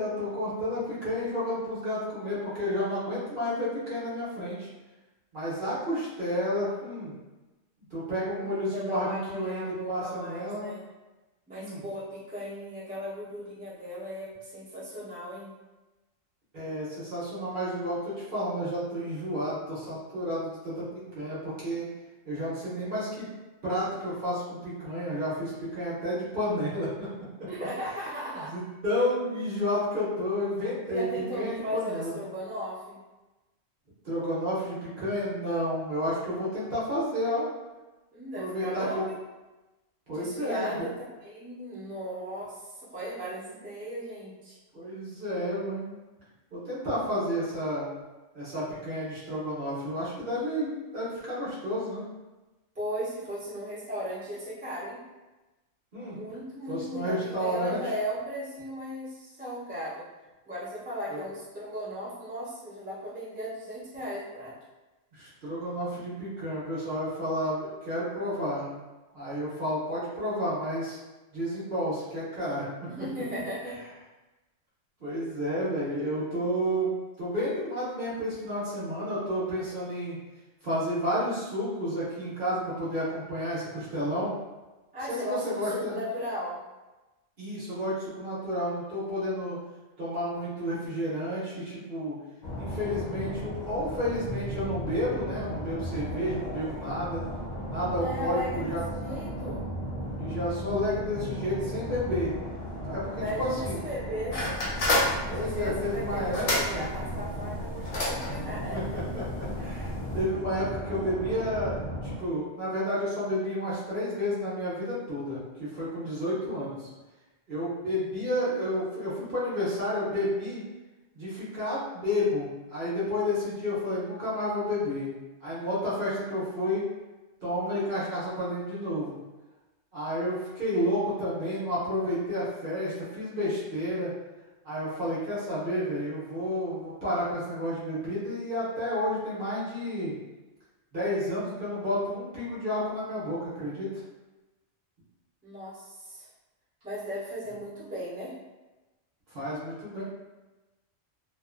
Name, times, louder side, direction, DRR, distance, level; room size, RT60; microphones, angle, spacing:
voice 1, 0.0-4.7 5.3-7.1 7.9-10.7 11.6-11.8 16.5-21.9 22.3-23.3 23.6-27.1 27.4-27.5 28.5-31.1 31.3-32.2 34.0-37.5 38.3-39.0 40.1-40.7 44.7-46.0 46.5-47.8 48.3-52.0 55.9-56.2 56.7-57.8 61.1-61.2 65.1-68.7 69.1-71.0 71.3-72.7 75.0-76.9 77.2-80.2 80.6-84.3 85.1-86.0 87.4-89.6 90.0-92.2 92.6-97.2 97.7-98.8 100.2-102.3 102.8-103.8 105.3-106.8 108.7-109.2 109.6-116.9 117.5-120.6 121.1-125.1 125.4-126.8 127.4-129.2 129.9-134.1 134.6-140.1 140.9-143.9 149.3-150.0, equal, 45° right, -9 dB, 0.9 m, -31 dB
voice 2, 8.2-10.9 11.5-15.5 27.5-28.5 30.8-33.0 38.1-39.1 40.1-40.9 41.2-44.6 52.7-55.0 56.0-60.0 60.5-64.5 73.0-73.8 84.9-86.6 97.9-99.7 103.2-104.5 105.3-108.8 145.4-146.3 146.8-148.3, equal, 10° right, -10 dB, 0.5 m, -37 dB
sound 1, 92.4-112.2, equal, 50° left, 0.5 m, -36 dB
sound 2, 104.3-110.2, left 1 dB, 70° left, 0.9 m, -31 dB
2.5 x 2.4 x 2.4 m, 1.1 s
omnidirectional pair, 1.3 m